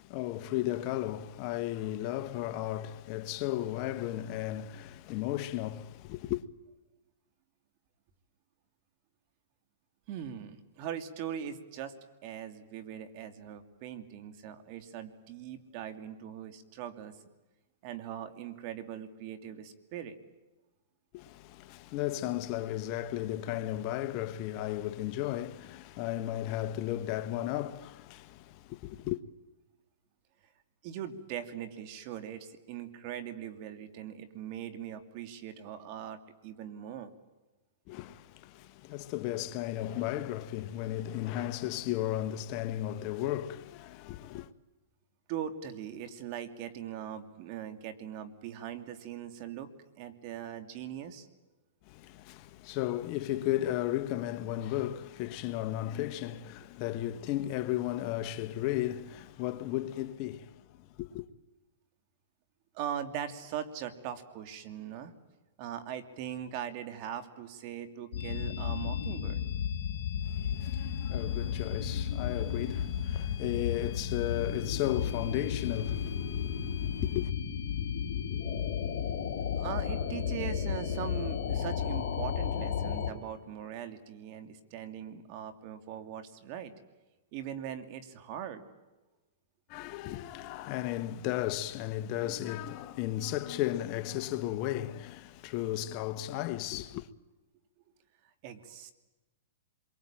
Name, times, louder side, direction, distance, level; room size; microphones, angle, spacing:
voice 1, 0.0-6.4 21.1-29.2 37.9-44.5 51.8-61.3 70.3-77.3 89.7-97.1, left 14 dB, 45° left, 1.1 m, -35 dB
voice 2, 10.1-11.9 12.2-17.2 17.8-20.2 30.8-37.1 45.3-49.7 50.0-51.3 62.7-65.1 65.6-69.4 79.5-86.8 87.3-88.6 98.4-98.9, right 9 dB, 45° right, 2.7 m, -40 dB
sound 1, 68.1-83.1, left 8 dB, 60° left, 3.8 m, -33 dB
27.0 x 23.0 x 9.0 m
hypercardioid pair, 130°, 0 cm